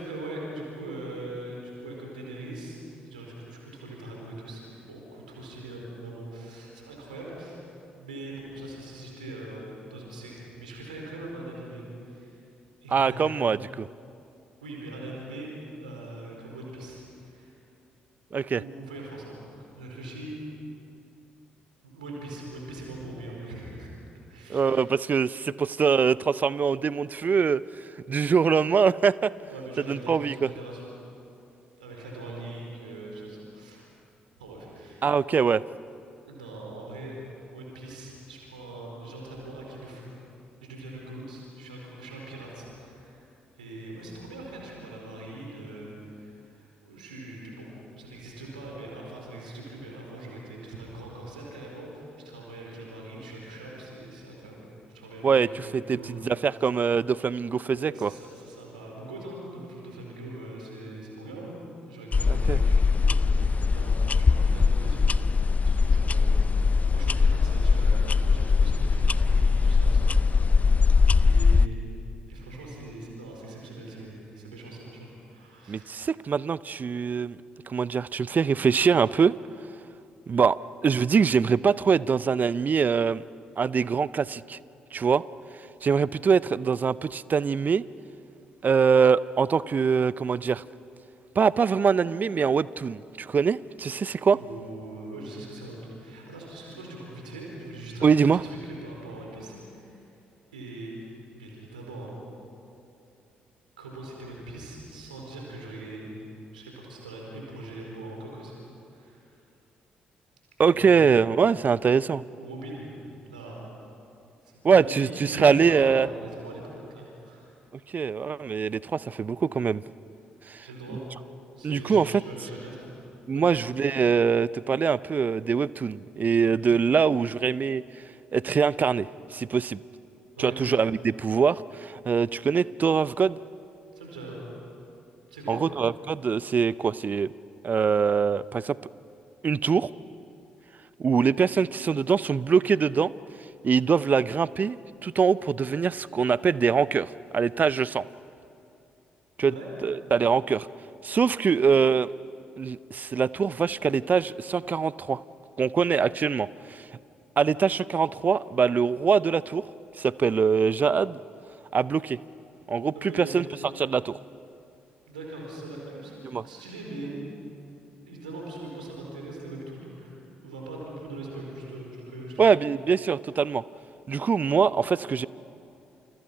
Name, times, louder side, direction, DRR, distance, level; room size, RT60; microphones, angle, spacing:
voice 1, 0.0-7.7 7.9-12.4 12.8-13.6 14.6-15.5 15.8-17.5 18.5-20.4 21.8-23.9 24.3-24.7 29.5-30.9 31.8-33.8 34.4-35.4 36.2-37.2 37.5-40.1 40.6-43.3 43.6-47.7 48.0-54.6 54.9-55.5 55.9-56.4 57.7-65.2 65.6-70.6 71.2-71.9 72.3-75.9 94.3-100.1 100.5-100.9 101.3-102.2 103.8-106.2 106.5-108.5 108.9-109.2 110.7-111.2 112.4-113.0 113.3-113.6 114.4-117.5 120.6-121.0 121.5-122.9 123.3-123.6 126.4-126.6 130.4-130.6 133.9-134.4 135.3-135.7 149.4-149.7 162.9-163.4 165.1-166.1 166.4-167.2 168.0-170.1 170.4-172.4, right 2 dB, 85° right, -1 dB, 4.5 m, -41 dB
voice 2, 12.9-13.9 18.3-18.6 24.5-27.6 28.1-29.3 29.9-30.5 35.0-35.6 55.2-58.1 62.5-62.6 75.7-77.4 77.7-79.3 80.3-80.6 80.8-83.2 83.6-84.6 84.9-85.2 85.8-87.8 88.6-90.6 91.4-94.4 98.0-98.4 110.6-112.2 114.6-116.1 117.9-119.8 120.5-121.0 121.6-122.2 123.3-127.8 128.3-129.8 130.4-133.4 135.5-137.3 137.6-138.8 139.4-139.9 141.0-143.1 143.6-144.8 145.0-148.0 149.4-149.5 149.8-150.7 151.0-152.1 152.6-155.2 155.6-156.9 157.4-159.7 160.0-161.2 161.7-162.2 162.7-163.4 163.8-164.2 166.2-166.4 172.4-173.6 174.1-175.3, right 6 dB, 40° right, 19 dB, 0.6 m, -23 dB
sound 1, 62.1-71.7, left 4 dB, 35° left, 0.6 m, -21 dB
29.0 x 28.5 x 5.7 m, 2.7 s
figure-of-eight pair, 45°, 4 cm